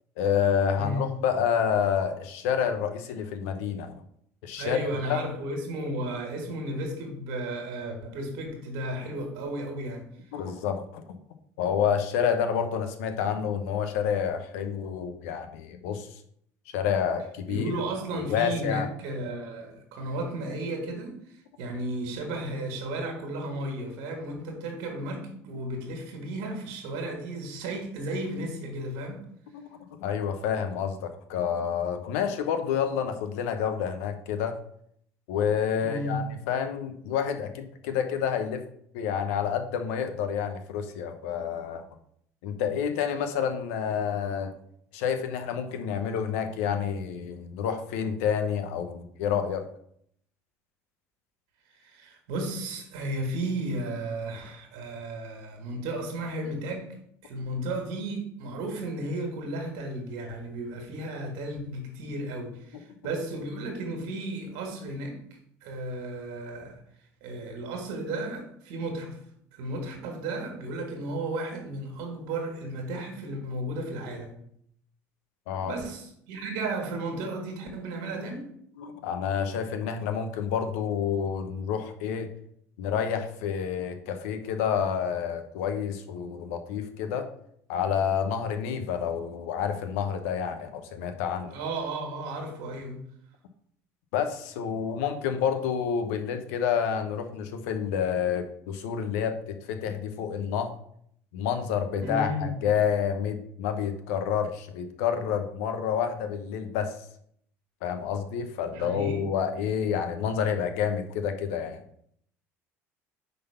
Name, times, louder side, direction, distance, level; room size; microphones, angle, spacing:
voice 1, 0.2-3.9 4.4-5.2 10.3-11.2 11.6-16.2 16.7-17.7 18.1-18.9 29.5-29.7 30.0-34.6 35.3-38.6 38.9-41.8 42.4-44.5 44.9-49.6 75.5-75.8 78.8-82.3 82.8-87.3 87.7-91.6 94.1-100.7 101.3-107.0 107.8-111.8, left 7 dB, 80° left, 0.8 m, -29 dB
voice 2, 0.8-1.1 4.6-10.1 17.5-21.2 21.6-29.2 35.8-36.3 51.8-56.9 57.2-65.2 65.6-66.8 67.2-69.2 69.5-74.4 75.6-78.5 91.5-93.0 102.0-102.6 108.7-109.3, right 1 dB, 75° right, 1.6 m, -34 dB
5.1 x 4.0 x 5.6 m
hypercardioid pair, 75°, 8 cm